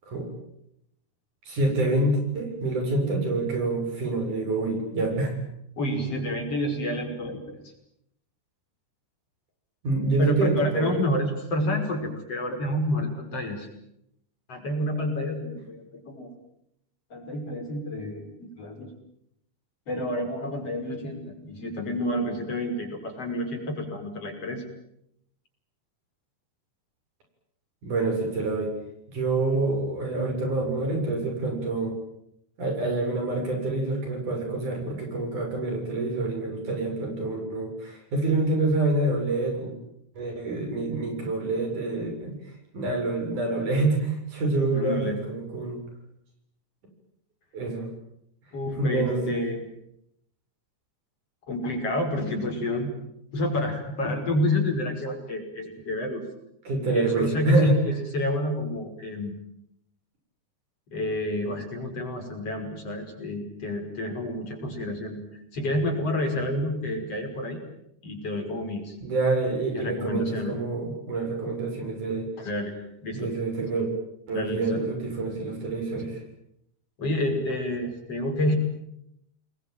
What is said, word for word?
como siete veinte mil ochenta yo me quedo fino, yo digo, uy, ya. Uy, setecientos veinte yo sí ya le meto diferencia. Mm, Yo Pero porque ahora siento tenemos que, mejores, pero ¿sabes por qué? Porque ahora tenemos mejores pantallas. Ah, tengo una pantalla donde no hay como tanta diferencia entre, entre las dos. Pero ahora con una pantalla de mil ochenta. Y si estás viendo algo en setecientos veinte y lo pasas a mil ochenta, pues vas a notar la diferencia. bueno, sí te lo doy. Yo eh, ahorita me voy a mudar, entonces de pronto hay, hay alguna marca de televisor que me puedas aconsejar porque como que va a cambiar de televisor y me gustaría de pronto uno. Es que yo no entiendo esa vaina de O L E D, eh, ni micro O L E D, eh, nano, nano L E D. Yo, yo la No verdad le. como con eso. Uf, Bueno, sí. este, complicado porque pues yo, o sea, para, para darte un juicio tendrá que, que, que, que verlos. Que Eh, tener solo juicio. sé que sí, ese sería bueno como, eh, eh, o es que es un tema bastante amplio, ¿sabes? Y tiene- tienes como muchas consideraciones. Si quieres me pongo a revisar algunos que, que haya por ahí y te doy como mis, Dale, y, mis y me comentas recomendaciones. como unas recomendaciones de, Dale, de listo, eso de dale, tecnología de listo. los audífonos y los televisores. Oye, eh, eh, tengo que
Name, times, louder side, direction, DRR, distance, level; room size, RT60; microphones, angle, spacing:
voice 1, 1.5-5.4 9.8-11.0 14.8-14.9 27.8-28.7 29.1-31.9 32.6-39.7 40.2-42.4 42.7-45.8 47.5-47.9 48.8-49.4 56.7-57.8 69.0-72.3 73.1-73.9 74.3-76.2, right 2 dB, 70° right, 3 dB, 9.0 m, -26 dB
voice 2, 5.8-7.7 10.2-13.7 14.5-16.3 17.1-18.9 19.9-24.6 44.7-45.2 48.5-49.7 51.5-52.9 53.3-56.2 56.9-57.7 58.1-59.3 60.9-65.2 65.5-67.6 68.0-69.0 69.7-70.5 72.4-72.7 73.0-73.3 74.3-74.7 77.0-78.6, left 1 dB, 45° left, 3 dB, 6.6 m, -29 dB
29.0 x 21.5 x 9.2 m, 0.78 s
omnidirectional pair, 3.7 m